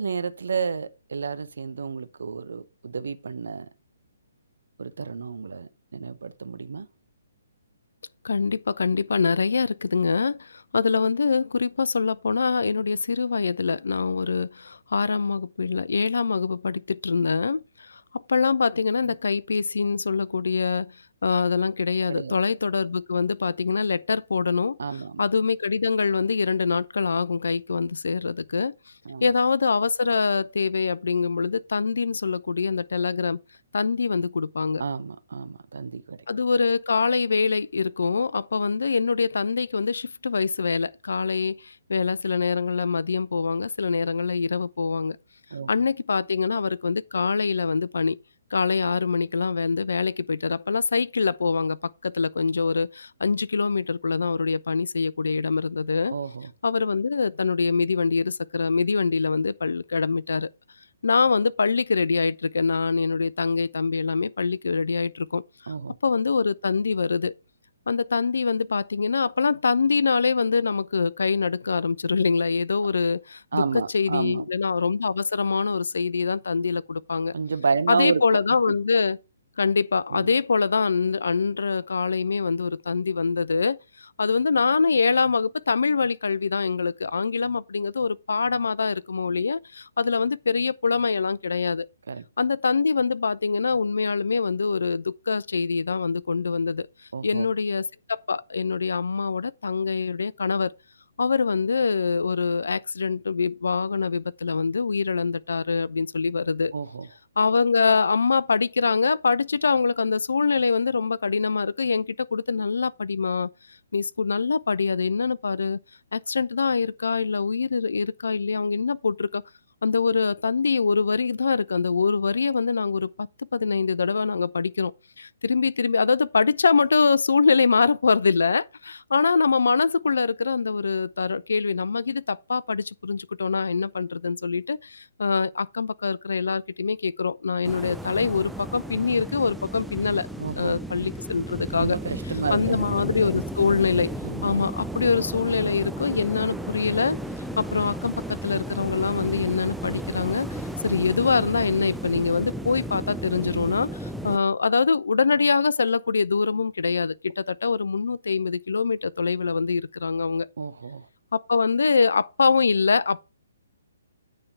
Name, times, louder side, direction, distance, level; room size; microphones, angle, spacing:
voice 1, 0.0-3.7 4.8-6.9 19.0-19.1 22.1-22.4 24.8-25.2 29.0-29.3 34.8-36.2 45.5-45.9 56.1-56.5 65.7-66.0 73.5-74.5 77.3-78.4 78.7-78.8 80.1-80.3 92.1-92.2 97.1-97.5 106.7-107.1 140.4-140.8 141.7-143.1 144.2-144.6 160.6-161.1, right 5 dB, 65° right, 0.7 m, -30 dB
voice 2, 8.2-20.9 21.2-24.8 25.2-28.7 29.2-33.4 33.7-34.8 36.3-45.2 45.7-48.2 48.5-56.1 56.6-60.5 61.0-65.4 66.0-67.3 67.9-73.6 73.9-77.3 77.9-79.2 79.6-91.9 92.4-96.9 97.2-97.8 98.1-100.7 101.2-106.7 107.4-113.5 113.9-115.8 116.1-119.4 119.8-123.3 123.5-124.9 125.2-140.3 140.5-142.0 142.5-144.1 144.4-147.2 147.6-160.5 161.3-163.2, left 5 dB, 65° left, 0.3 m, -24 dB
sound 1, 137.6-154.4, right 1 dB, ahead, 0.4 m, -34 dB
9.2 x 3.4 x 6.7 m
figure-of-eight pair, 130°, 0 cm